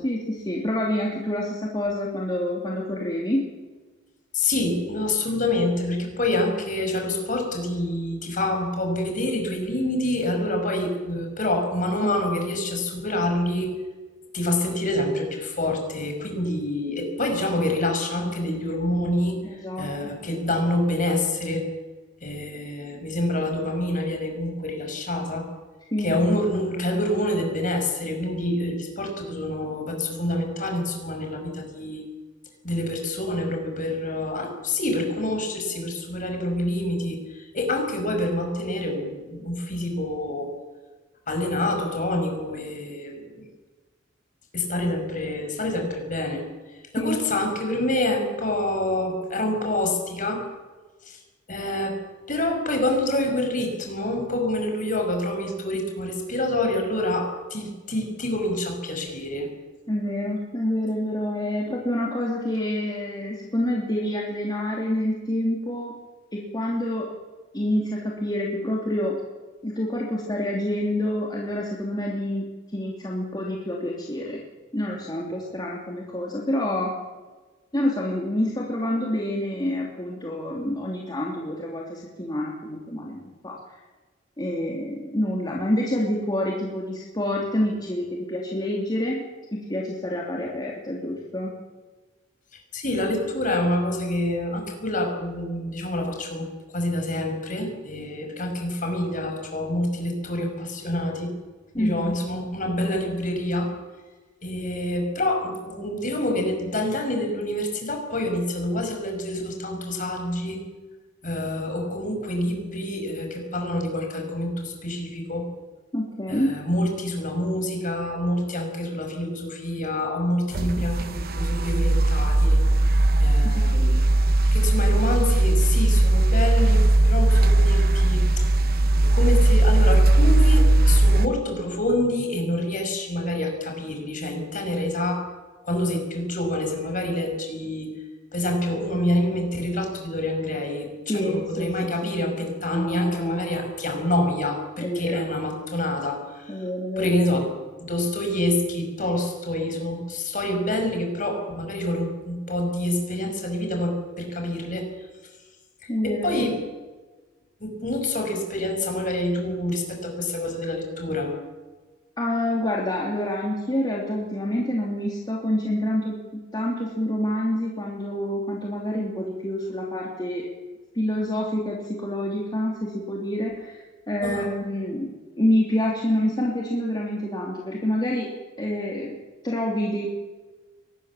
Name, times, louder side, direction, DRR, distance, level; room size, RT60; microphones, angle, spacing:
voice 1, 0.0-3.4 19.4-20.1 25.9-26.2 47.0-47.2 59.9-65.9 66.3-67.1 67.5-69.1 69.6-72.5 72.7-74.4 74.7-76.9 77.7-83.8 84.4-89.2 89.7-91.5 101.7-102.1 115.9-116.5 123.4-123.7 141.1-141.9 142.7-143.4 144.8-145.2 146.5-147.1 155.9-156.4 162.2-170.4 170.9-178.3 178.6-179.2 179.4-180.1, left 1 dB, 20° left, -2 dB, 3.0 m, -27 dB
voice 2, 4.3-13.7 14.3-21.6 22.2-25.5 26.0-32.0 32.6-40.5 41.3-43.5 44.5-46.4 46.7-50.4 51.0-51.2 51.5-52.0 52.3-59.5 92.5-101.4 101.7-103.7 104.4-110.6 111.2-115.5 116.3-122.6 123.2-124.0 124.5-128.8 129.1-135.2 135.6-137.9 138.3-146.6 147.0-147.5 147.8-154.9 155.8-156.6 157.6-161.3 174.2-174.5, left 1 dB, 45° left, 4 dB, 5.8 m, -27 dB
sound 1, 120.5-131.3, right 1 dB, 55° right, 1.0 m, -18 dB
23.5 x 19.5 x 7.4 m, 1.3 s
head